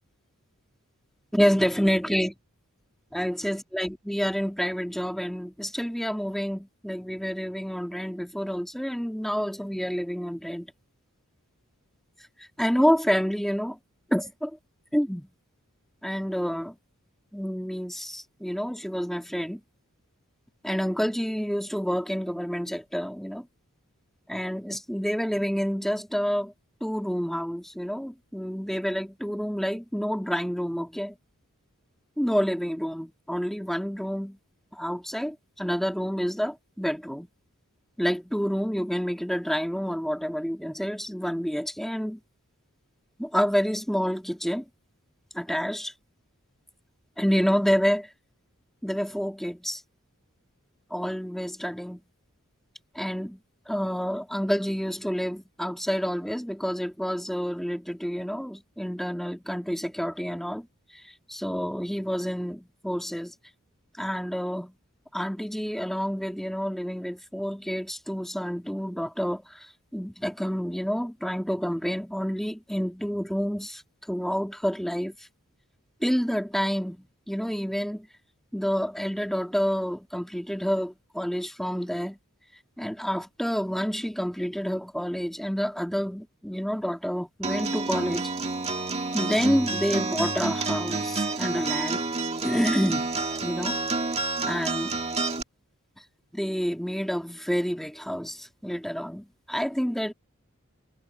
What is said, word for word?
Yes, definitely. Uh, It's just like we are in private job and still we are moving. Like we were living on rent before also, and now also we are living on rent. I know a family, you know, and uh, means you know she was my friend, and uncle she used to work in government sector, you know, and s- they were living in just a two room house, you know. Mm, They were like two room, like no drawing room, okay, no living room, only one room outside. Another room is the bedroom. Like two room, you can make it a drawing room or whatever you can say. It's one B H K and a very small kitchen attached. And you know there were there were four kids, always studying. And uh, Uncle G used to live outside always because it was uh, related to you know internal country security and all. So he was in forces, and uh, Auntie Ji, along with you know living with four kids, two son, two daughter, I come you know trying to campaign only in two rooms throughout her life till the time you know even the elder daughter completed her college from there, and after once she completed her college and the other you know daughter went to college, then they bought a house and a land. you know and they made a very big house later on. I think that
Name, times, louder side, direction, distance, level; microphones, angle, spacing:
voice 1, 1.3-2.3 3.1-10.7 12.4-13.8 14.1-14.6 14.9-15.3 16.0-16.8 17.3-19.6 20.6-23.5 24.3-26.5 26.8-31.2 32.2-34.4 34.7-37.3 38.0-42.2 43.2-44.6 45.3-45.9 47.2-48.1 48.8-49.8 50.9-52.0 52.9-53.4 53.7-60.7 60.9-63.3 64.0-64.7 65.1-75.3 76.0-78.1 78.5-82.2 82.8-88.3 89.1-92.0 92.4-93.1 93.4-93.8 94.4-94.9 96.3-100.1, equal, ahead, 1.9 m, -28 dB
Acoustic guitar, 87.4-95.4, right 3 dB, 30° right, 1.9 m, -29 dB
head